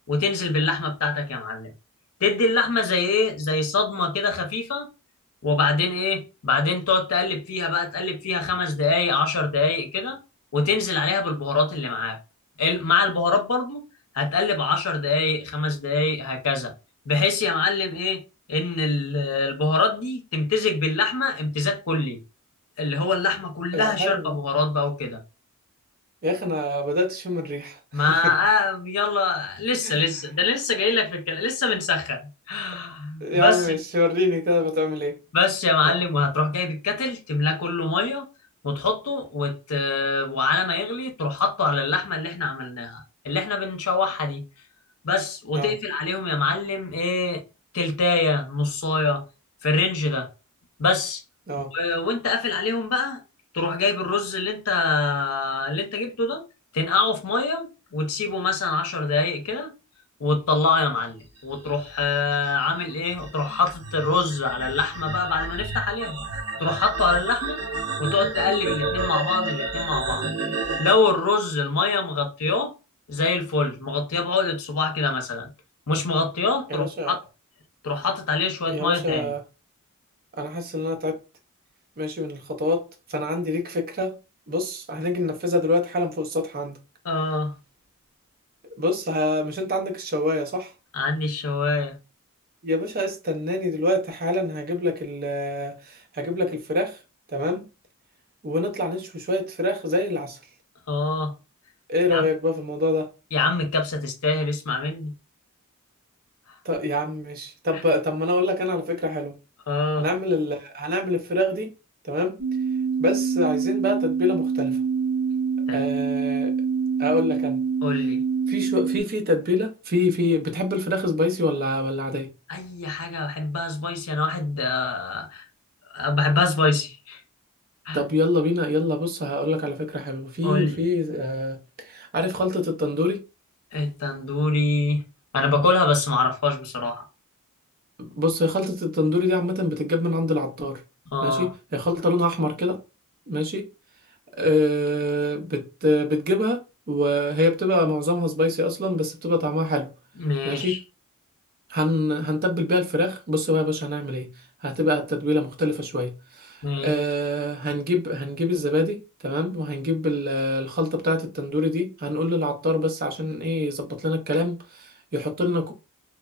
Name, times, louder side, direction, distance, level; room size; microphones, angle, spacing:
voice 1, 0.1-1.7 2.2-4.9 5.4-10.2 10.5-12.2 12.6-13.8 14.1-16.7 17.1-18.2 18.5-22.2 22.8-25.2 27.9-33.7 35.3-38.2 38.6-44.4 45.0-47.4 47.7-49.2 49.6-50.3 50.8-51.2 51.6-53.2 53.5-56.4 56.7-59.7 60.2-66.2 66.6-67.6 68.0-70.3 70.8-72.7 73.1-75.5 75.9-77.2 77.8-79.3 87.0-87.5 90.9-91.9 100.9-101.3 102.1-102.2 103.3-105.1 107.7-107.8 109.7-110.1 115.7-115.8 117.8-118.2 122.5-125.4 125.9-127.2 127.9-128.0 130.4-130.8 133.7-135.0 135.3-137.1 141.1-141.5 150.2-150.8 156.6-156.9, left 4 dB, 75° left, 0.7 m, -24 dB
voice 2, 23.7-24.3 26.2-28.3 29.8-30.0 31.6-31.7 33.2-35.2 35.8-36.0 45.5-45.7 51.5-51.7 76.7-77.1 78.7-79.4 80.4-81.2 82.0-84.2 84.5-86.8 88.8-90.7 92.6-97.0 97.3-97.7 98.4-100.4 101.9-103.1 106.6-109.4 110.0-111.7 112.0-112.4 113.0-114.8 115.7-116.6 117.0-117.6 118.5-122.3 127.9-133.2 138.0-140.8 141.2-142.8 143.3-143.7 144.3-149.9 150.4-150.8 151.7-154.3 154.6-165.7, left 1 dB, 40° right, 0.5 m, -25 dB
sound 1, 61.7-70.9, right 3 dB, 90° right, 0.9 m, -30 dB
sound 2, 112.4-119.0, right 6 dB, 65° right, 0.8 m, -25 dB
3.1 x 2.0 x 2.3 m
head